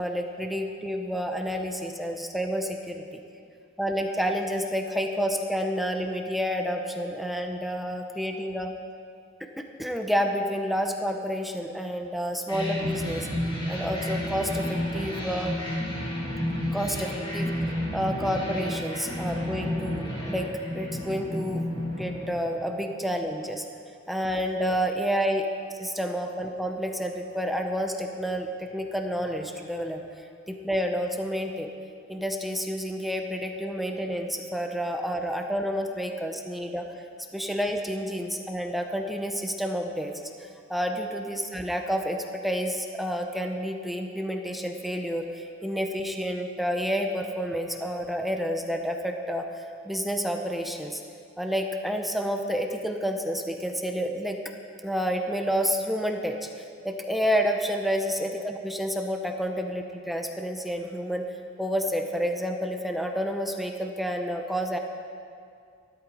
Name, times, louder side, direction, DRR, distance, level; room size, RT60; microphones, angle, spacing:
voice 1, 0.0-3.2 3.8-8.7 9.4-13.3 13.7-15.5 16.7-17.5 17.9-20.5 20.7-21.7 21.9-23.6 24.1-25.5 25.8-31.7 32.1-36.9 37.3-40.1 40.4-51.0 51.4-54.4 54.8-61.3 61.6-64.8, equal, ahead, 3 dB, 0.7 m, -29 dB
sound 1, 12.5-23.0, left 1 dB, 25° left, 2.9 m, -31 dB
14.0 x 12.5 x 4.9 m, 2.3 s
head